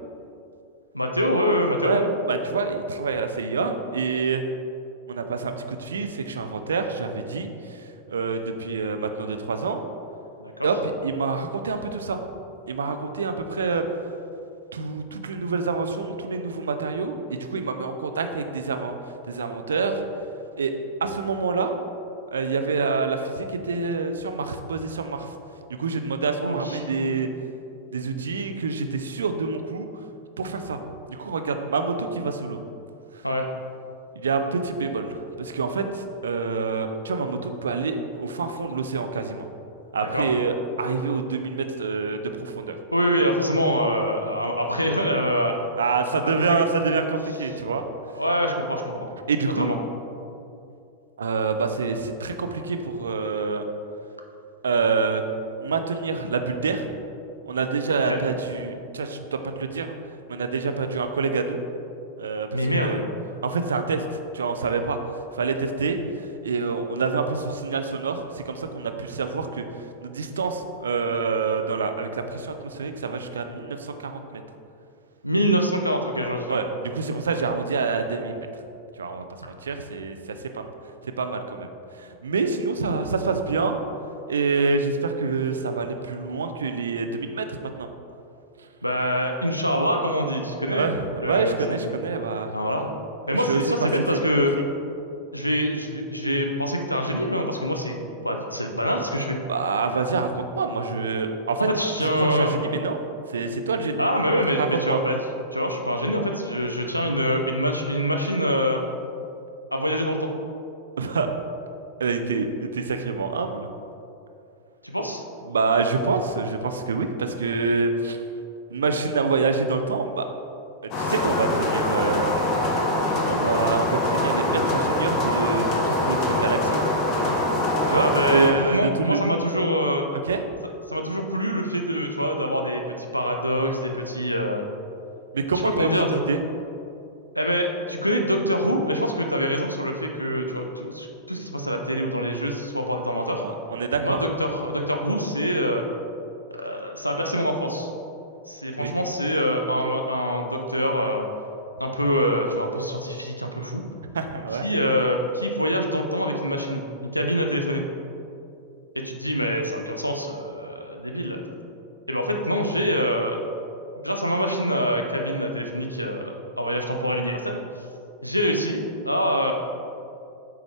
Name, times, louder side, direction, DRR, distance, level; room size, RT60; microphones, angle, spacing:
voice 1, 0.9-2.1 10.4-10.7 26.4-27.0 33.2-33.5 40.1-40.3 42.9-45.6 46.2-46.6 48.1-49.1 49.6-49.8 58.1-58.2 62.5-63.0 75.2-76.6 88.8-90.9 91.2-91.9 92.5-92.9 93.3-94.5 95.3-99.4 101.6-102.6 104.0-105.2 105.5-108.8 109.7-110.3 114.8-115.2 127.9-130.1 130.9-134.7 135.8-136.2 137.3-143.4 144.0-145.8 146.5-147.9 148.5-151.3 151.8-153.8 154.6-156.9 157.1-157.8 158.9-161.4 162.1-163.4 163.9-167.6 168.2-169.5, equal, 90° left, 3 dB, 0.6 m, -25 dB
voice 2, 1.8-4.4 5.1-9.8 10.6-12.2 12.7-13.8 14.7-19.0 19.3-20.0 20.6-20.7 21.0-21.7 22.3-25.3 25.7-27.3 27.9-29.9 30.4-30.8 31.1-32.6 33.1-33.2 34.1-39.5 39.9-42.8 45.8-47.8 49.3-49.7 51.2-53.6 54.6-55.2 55.6-56.8 57.5-60.0 60.3-61.6 62.2-63.0 63.4-64.1 64.3-65.0 65.3-66.0 66.4-69.6 70.0-74.4 76.5-78.5 79.0-79.2 79.6-80.7 81.0-81.7 81.9-83.8 84.3-87.9 90.7-92.6 93.3-93.9 99.5-101.7 102.0-103.0 103.3-104.1 104.6-105.0 111.0-111.3 112.0-113.7 115.5-118.2 118.7-120.3 120.8-122.3 123.3-126.8 127.9-129.2 130.1-130.4 135.3-135.9 136.3-136.4 143.4-144.2 148.8-148.9 154.1-154.6, right 4 dB, 70° right, 7 dB, 0.5 m, -26 dB
sound 1, 120.9-128.5, left 1 dB, 40° left, 0.9 m, -24 dB
7.8 x 4.7 x 3.4 m, 2.6 s
figure-of-eight pair, 90°, 0 cm